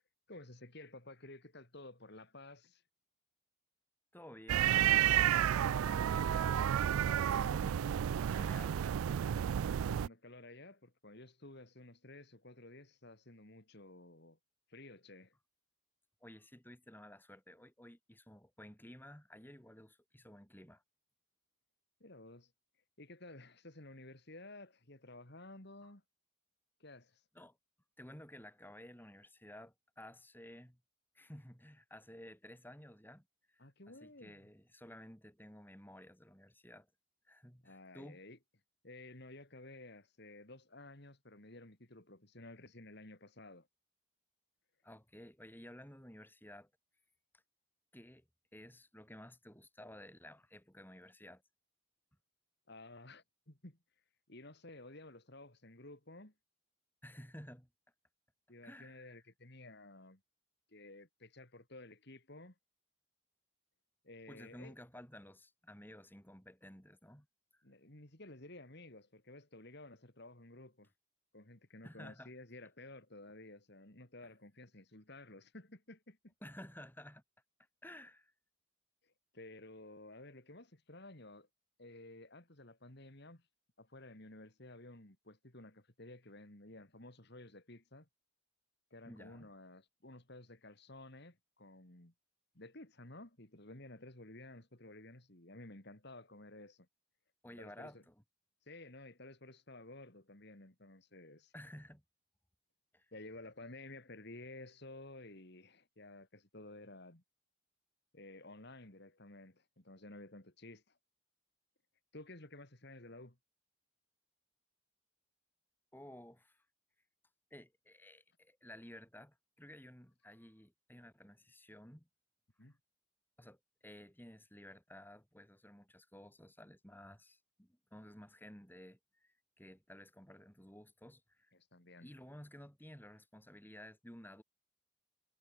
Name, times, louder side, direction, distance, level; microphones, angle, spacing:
voice 1, 0.3-2.8 9.9-14.4 14.7-15.3 22.0-22.5 23.0-26.0 26.8-27.2 33.6-34.5 37.6-38.4 38.8-43.7 52.7-53.8 54.3-56.3 58.5-60.2 60.7-62.5 64.0-64.7 67.6-70.9 71.3-76.3 79.0-81.5 81.8-83.5 83.8-88.1 88.9-92.1 92.5-96.9 97.6-98.0 98.6-101.5 103.1-107.2 108.1-111.0 112.1-113.4 122.6-122.8 131.5-132.1, left 2 dB, 50° left, 3.0 m, -53 dB
voice 2, 4.1-9.3 16.2-20.8 25.8-25.9 27.3-27.6 28.0-30.8 31.1-36.9 37.3-38.2 44.8-46.7 47.3-47.4 47.9-51.4 57.0-57.7 58.6-59.2 64.3-67.3 67.5-67.6 71.8-72.3 76.4-77.2 77.8-78.3 89.0-89.5 97.4-98.2 101.5-102.0 102.9-103.1 115.9-116.6 117.5-122.1 122.6-122.8 123.4-123.6 123.8-131.5 132.0-134.4, left 1 dB, 10° left, 7.2 m, -54 dB
sound 1, 4.5-10.1, right 10 dB, 85° right, 0.3 m, -31 dB
head